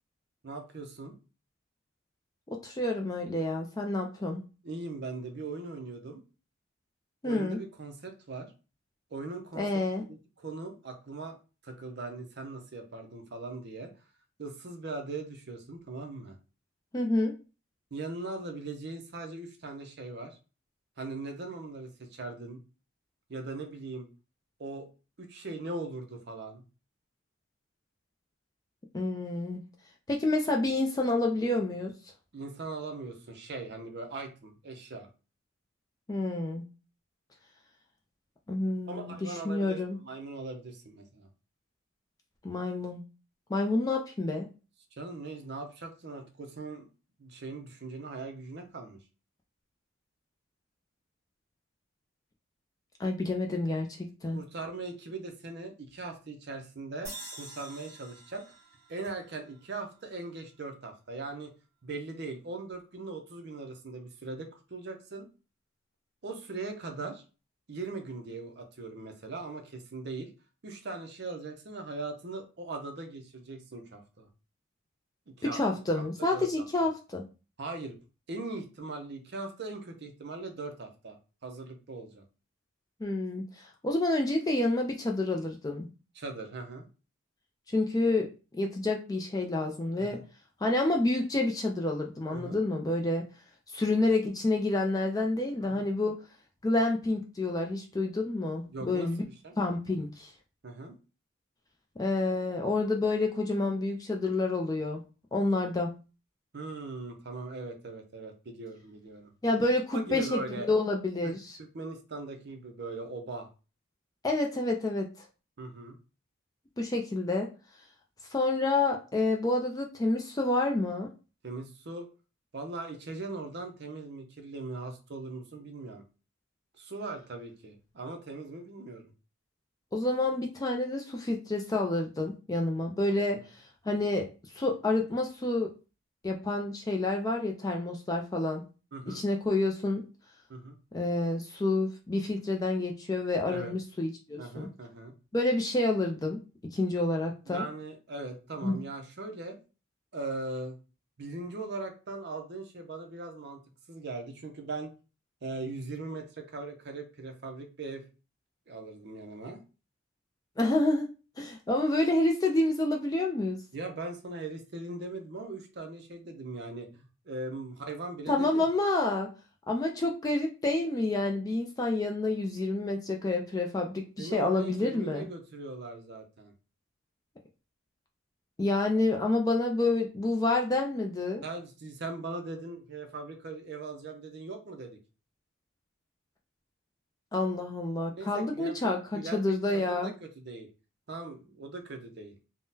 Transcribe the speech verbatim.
Ne yapıyorsun? Oturuyorum öyle ya. Sen ne yapıyorsun? İyiyim ben de bir oyun oynuyordum. Oyunda Hı. bir konsept var. Oyunun E, konseptindeki konu aklıma takıldı. Hani sen nasıl yapardın falan diye. Issız bir adaya düşüyorsun, tamam mı? hı hı. Yanına alabileceğin sadece üç tane şey var. Hani neden onları seçerdin? Ya da ne bileyim, o üç şey ne olurdu falan. Hmm. Peki mesela bir insan alabiliyor muyuz? İnsan alamıyorsun, şey hani böyle item, eşya. Hmm. Ama Hmm, hayvan alabilirsin. düşünüyorum. Maymun alabilirsin mesela. Maymun. Maymun ne yapayım be? Canım ne, ne yapacaksın artık, o senin şeyin, düşüncenin, hayal gücüne kalmış. Ay bilemedim gerçekten. Kurtarma ekibi de seni iki hafta içerisinde kurtarmaya çalışacak. En erken iki hafta, en geç dört hafta. Yani belli değil. on dört günle otuz gün arasında bir sürede kurtulacaksın. O süreye kadar yirmi gün diye atıyorum mesela, ama kesin değil. Üç tane şey alacaksın ve hayatını o adada geçireceksin üç hafta. iki Üç hafta, üç hafta mı? hafta, dört Sadece iki hafta. hafta. Hayır. En iyi ihtimalle iki hafta, en kötü ihtimalle dört hafta. Hazırlıklı olacaksın. Hmm. O zaman öncelikle yanıma bir çadır alırdım. Çadır. Hı hı. Çünkü yatacak bir şey lazım Hı ve hı. hani ama büyükçe bir çadır alırdım, Hı hı. anladın mı? Böyle sürünerek içine girenlerden değil Hı de hı. hani bu glamping diyorlar, hiç duydun mu? Yok, Böyle nasıl bir lüks şey? camping. Hı hı. Ee, orada böyle kocaman büyük çadırlar oluyor. Onlarda. Hmm, tamam, evet evet evet, biliyorum biliyorum. Ya böyle O kubbe gibi şeklinde böyle Türk, olabilir. Türkmenistan'daki gibi böyle oba. Evet, evet, evet. Hı hı. Bu şekilde. Sonra e, bu adada temiz su var mı? Temiz su. Vallahi içeceksin oradan, temiz mi kirli mi, hasta olur musun bilmiyorum. Su var tabii ki, ama temiz mi bilmiyorum. O zaman bir tane de su filtresi alırdım yanıma. Böyle hani su arıtma su yapan şeyler var ya, termoslar falan. Hı hı. İçine koyuyorsun, Hı hı. e, su bir filtreden geçiyor ve Evet. arınmış su Hı hı. içiyorsun. Hı hı. Böyle bir şey alırdım ikinci olarak da. Yani evet, Hı. tamam ya, şöyle e, birinci olaraktan aldığın şey bana biraz mantıksız geldi. Çünkü ben e, yüz yirmi metrekare kare prefabrik bir ev alırdım yanıma. Ama böyle her istediğimizi alabiliyor muyuz? Ya ben sana her istediğin demedim, ama üç tane şey dedim yani. E, hayvan bile Tamam dedim. ama ama çok garip değil mi yani, bir insan yanına yüz yirmi metrekare prefabrik bir Seni şey oraya alabilir gemiyle mi? götürüyorlar zaten. Yani ama bana böyle bu var denmedi. Sen, sen bana dedin prefabrik ev alacağım dedin, yok mu dedik. Allah Allah. Neyse, Kaldık mı Glamping, çak Glamping çadırda çadır da ya? kötü değil. Tamam, o da kötü değil.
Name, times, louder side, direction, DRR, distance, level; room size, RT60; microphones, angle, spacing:
voice 1, 0.4-1.1 4.6-6.2 7.2-8.5 9.1-9.8 10.1-11.4 11.6-13.9 14.4-16.4 17.9-20.4 21.0-22.6 23.3-24.1 24.6-24.9 25.2-26.6 32.3-35.1 38.9-41.3 45.0-46.9 47.2-49.0 54.3-58.5 58.9-61.5 61.8-65.3 66.2-67.2 67.7-70.3 70.6-74.3 75.3-76.5 76.8-76.9 77.6-77.9 78.3-81.2 81.4-82.2 86.2-86.9 90.0-90.2 92.3-92.6 95.6-95.8 98.7-99.5 100.6-101.0 106.5-109.3 109.9-110.7 111.2-111.3 111.6-113.5 115.6-116.0 121.4-122.1 122.5-126.0 126.8-129.1 138.9-139.2 140.5-140.8 143.5-143.7 144.4-145.1 147.5-149.6 150.1-150.8 151.2-153.6 153.9-154.9 155.4-158.0 158.7-159.6 163.7-168.6 174.2-176.5 181.4-185.0 188.2-190.7 191.1-192.3, right 3 dB, 55° right, 5 dB, 0.6 m, -40 dB
voice 2, 2.5-4.4 7.2-7.6 9.6-10.0 16.9-17.3 28.9-29.6 30.1-31.9 36.1-36.7 38.5-40.0 42.4-43.0 43.5-44.5 53.0-54.4 75.4-77.2 83.0-85.9 87.7-88.3 88.5-90.2 90.6-93.3 93.7-96.2 96.6-99.2 99.6-100.3 102.0-105.0 105.3-105.9 109.4-111.6 114.2-115.1 116.8-117.5 118.3-121.1 129.9-135.7 136.2-138.6 139.1-140.0 140.9-144.7 145.3-147.7 148.6-148.8 160.6-161.1 161.4-163.6 168.3-169.3 169.7-175.3 178.6-181.4 187.3-190.1, left 2 dB, 20° left, 1 dB, 0.3 m, -29 dB
sound 1, 57.0-60.3, right 2 dB, 15° right, 1.0 m, -47 dB
3.6 x 2.1 x 2.6 m, 0.32 s
head